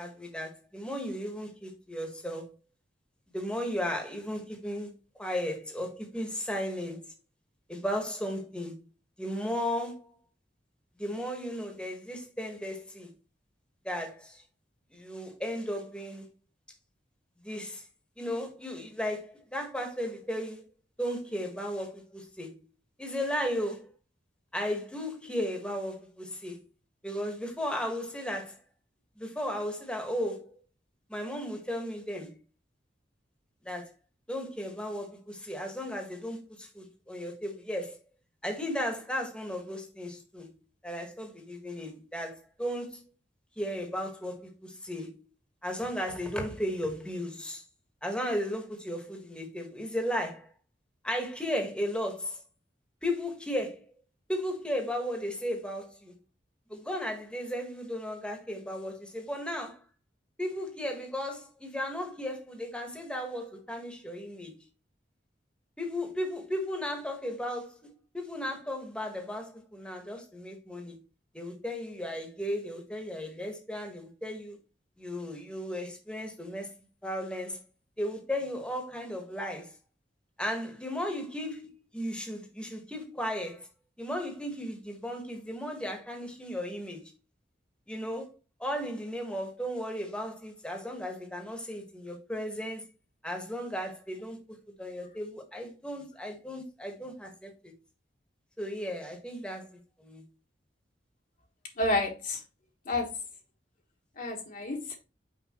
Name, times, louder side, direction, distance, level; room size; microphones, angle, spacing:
voice 1, 0.0-2.5 3.3-7.0 7.7-8.8 9.2-10.1 11.0-13.1 13.8-14.4 14.9-16.3 17.4-17.8 18.2-20.6 21.0-22.6 23.0-23.9 24.5-26.6 27.0-28.6 29.2-30.6 31.1-32.3 33.6-33.9 34.3-38.0 38.4-40.5 40.8-43.0 43.5-45.2 45.6-47.6 48.0-50.5 51.0-52.4 53.0-53.9 54.3-56.1 56.7-59.8 60.4-64.5 65.8-67.9 68.1-71.0 71.3-74.6 75.0-76.7 77.0-77.6 78.0-79.7 80.4-83.7 84.0-87.1 87.9-88.3 88.6-92.9 93.2-94.4 94.7-97.7 98.6-100.2, equal, 5° left, 1.5 m, -35 dB
voice 2, 101.8-102.4 102.8-103.1 104.2-105.0, left 2 dB, 50° left, 1.5 m, -30 dB
6.0 x 5.3 x 3.1 m
head